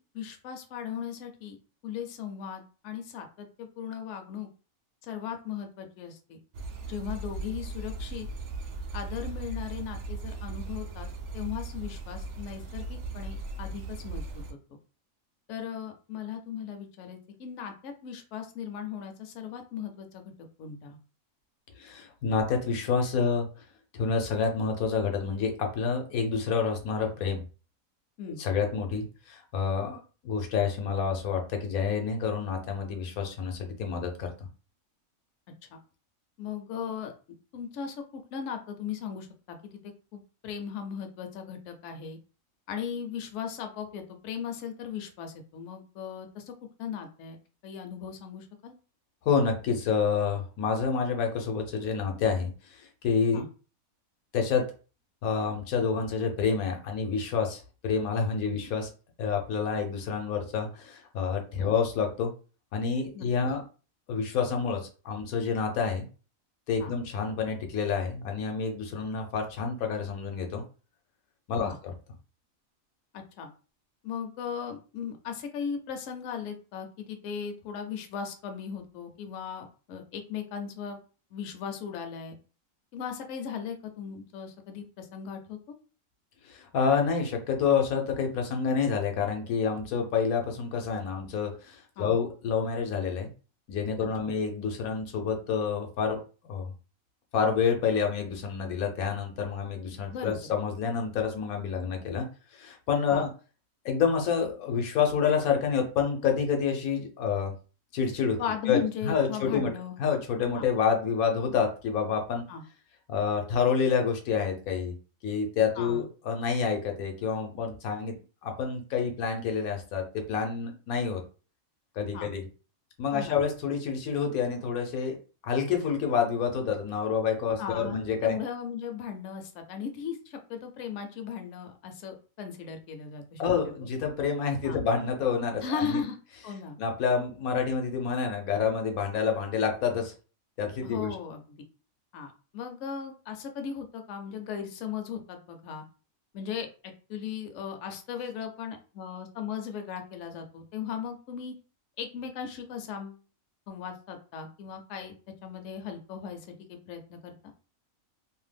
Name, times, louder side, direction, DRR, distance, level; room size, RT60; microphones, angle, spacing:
voice 1, 0.0-1.6 1.8-4.5 5.0-6.4 6.9-8.3 8.9-11.1 11.3-14.2 14.5-14.6 15.5-20.3 20.6-21.0 28.2-28.4 35.7-35.8 36.4-37.1 37.5-39.7 40.1-42.2 42.7-47.4 47.6-48.7 53.3-53.5 58.5-58.6 61.6-61.7 63.1-63.3 66.8-66.9 71.6-71.8 73.1-73.5 74.0-81.0 81.3-82.4 82.9-85.8 92.0-92.1 94.2-94.3 100.1-100.5 103.1-103.3 108.4-110.0 110.6-110.7 112.5-112.6 115.7-116.1 122.1-122.3 123.1-123.3 127.6-133.9 134.6-134.8 135.6-136.2 136.4-136.8 140.8-141.6 142.1-145.8 146.3-151.6 152.0-153.2 153.7-155.1 155.4-157.4, left 7 dB, 70° left, 5 dB, 0.9 m, -37 dB
sound 1, 6.5-14.5, right 2 dB, 65° right, 0.8 m, -37 dB
voice 2, 21.8-23.5 23.9-27.4 28.4-34.3 49.3-53.4 54.3-54.6 55.2-58.9 59.2-62.3 62.7-63.6 64.1-66.1 66.7-70.6 71.5-71.7 86.5-93.3 93.7-96.2 96.5-96.7 97.3-102.3 102.5-103.3 103.8-107.5 107.9-108.4 108.7-109.7 110.0-112.4 113.1-114.9 115.2-118.1 118.4-120.0 120.3-121.2 122.0-122.5 123.0-125.2 125.4-128.4 133.4-136.0 136.8-140.1 140.6-141.1, left 6 dB, 90° left, 3 dB, 1.1 m, -28 dB
2.7 x 2.1 x 3.3 m, 0.36 s
omnidirectional pair, 1.4 m